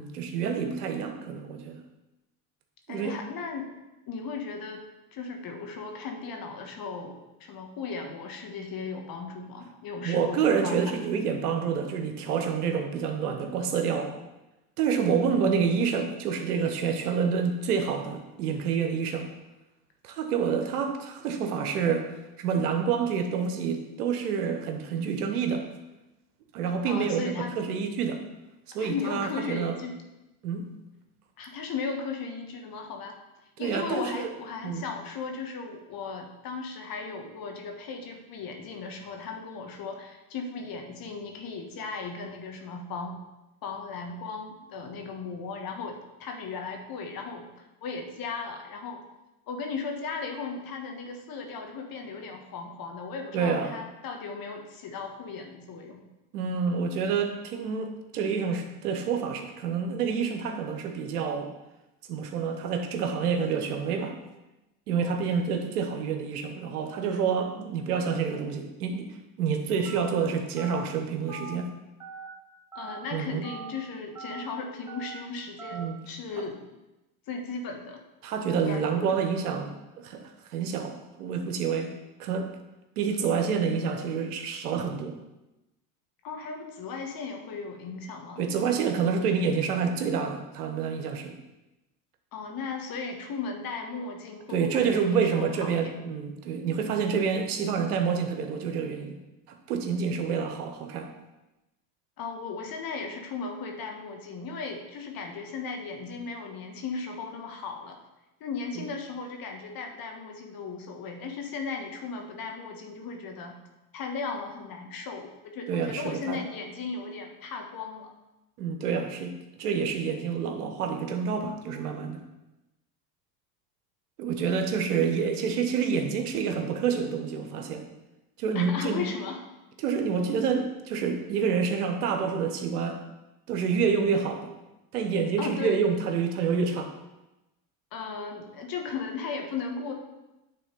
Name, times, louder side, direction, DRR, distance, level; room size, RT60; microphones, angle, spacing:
voice 1, 0.0-1.8 2.9-3.1 10.0-14.1 14.8-19.3 20.0-22.1 22.4-25.7 26.5-28.2 28.7-29.8 30.4-30.7 33.6-34.3 34.6-34.9 53.3-53.7 56.3-61.5 62.1-64.2 64.9-69.1 69.4-71.7 73.1-73.4 75.7-76.0 76.4-76.5 78.2-81.9 82.2-82.5 83.0-85.2 88.4-91.4 94.5-99.2 99.7-101.1 108.7-108.9 115.7-116.4 118.6-122.2 124.2-127.8 128.4-129.0 129.8-133.0 133.5-134.5 134.9-136.9, right 6 dB, 90° right, 5 dB, 1.1 m, -28 dB
voice 2, 2.9-3.7 4.1-10.8 26.9-27.6 28.8-30.0 31.4-43.2 43.6-49.0 49.5-56.0 65.0-65.2 72.7-76.6 77.3-78.0 78.5-79.2 86.2-88.4 92.3-95.9 102.2-108.0 108.4-113.6 113.9-118.1 128.5-129.4 135.4-135.8 137.9-139.9, left 4 dB, 50° left, 3 dB, 1.6 m, -36 dB
Telephone, 69.9-70.1 70.6-70.8 71.3-71.6 72.0-72.3 72.7-73.0 73.4-73.7 74.2-74.4 74.9-75.1 75.6-75.9, right 3 dB, 10° right, 1.9 m, -41 dB
9.3 x 3.8 x 5.4 m, 0.99 s
hypercardioid pair, 80°, 44 cm